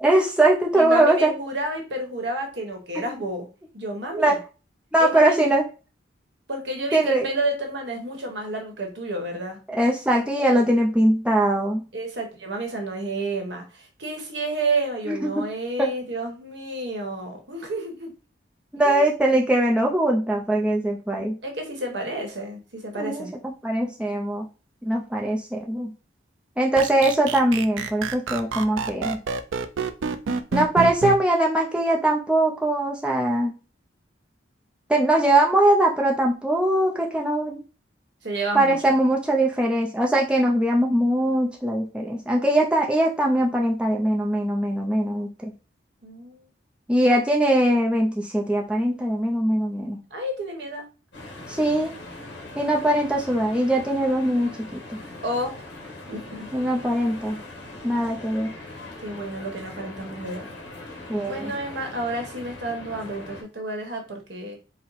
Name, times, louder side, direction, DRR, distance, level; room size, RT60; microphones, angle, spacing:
voice 1, 0.0-1.3 4.2-4.4 4.9-5.6 6.9-7.3 9.7-11.8 15.1-15.2 15.8-15.9 18.7-21.4 23.0-23.1 23.6-24.4 24.8-25.9 26.6-29.2 30.5-33.5 34.9-37.6 38.5-45.5 46.9-50.0 51.5-51.9 52.6-55.0 56.5-57.4 57.8-58.5 61.1-61.3, right 1 dB, 5° right, -2 dB, 0.5 m, -21 dB
voice 2, 0.7-3.5 3.7-4.4 5.0-5.4 6.5-9.6 11.9-18.1 18.8-19.1 21.4-23.3 38.2-38.9 46.0-46.5 50.1-50.9 55.2-55.6 56.1-56.5 56.8-56.9 59.0-60.5 61.3-64.6, right 1 dB, 65° right, 3 dB, 1.1 m, -30 dB
sound 1, 26.8-31.1, right 5 dB, 85° right, 0.4 m, -27 dB
sound 2, 51.1-63.4, left 2 dB, 65° left, 1.2 m, -41 dB
4.2 x 2.1 x 4.0 m, 0.33 s
head